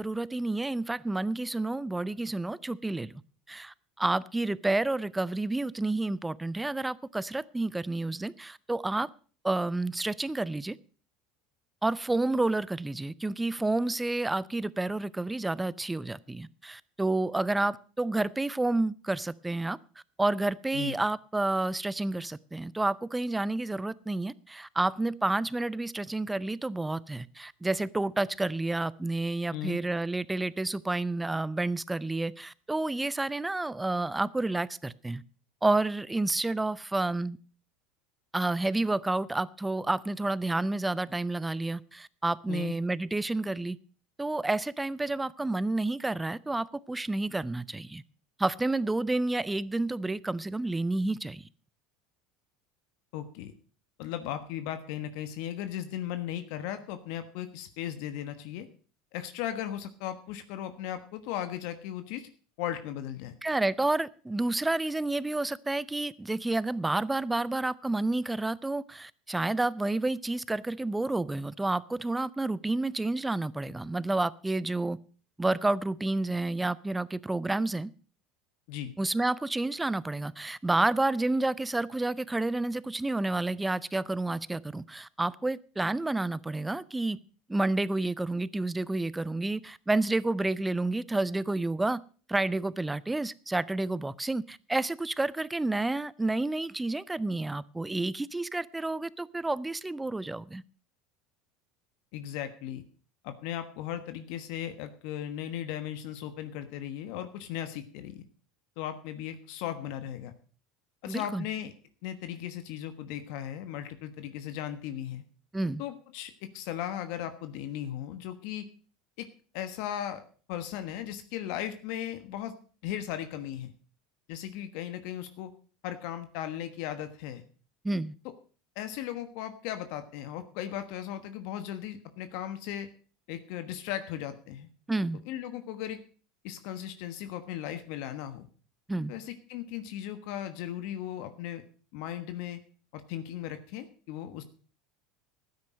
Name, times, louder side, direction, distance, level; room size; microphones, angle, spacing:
voice 1, 0.0-3.2 3.5-9.1 9.4-10.8 11.8-19.8 20.2-35.2 35.6-37.4 38.3-43.8 44.2-48.0 48.4-51.5 63.4-75.0 75.4-77.9 79.0-87.2 87.5-92.0 92.3-100.6 111.1-111.4 115.5-115.8 127.8-128.1 134.9-135.2 138.9-139.1, right 2 dB, 10° right, 0.5 m, -30 dB
voice 2, 53.1-53.5 54.0-58.7 59.1-62.3 62.6-63.3 78.7-78.9 102.1-102.8 103.2-108.2 108.8-110.3 111.0-111.7 112.0-115.2 115.8-118.7 119.2-119.3 119.5-120.2 120.5-122.5 122.8-123.7 124.3-125.5 125.8-127.4 128.7-132.9 133.3-134.7 135.3-136.0 136.4-138.5 139.1-141.6 141.9-142.6 142.9-144.4, left 11 dB, 70° left, 1.3 m, -37 dB
12.5 x 9.7 x 6.2 m
supercardioid pair, 120°, 0 cm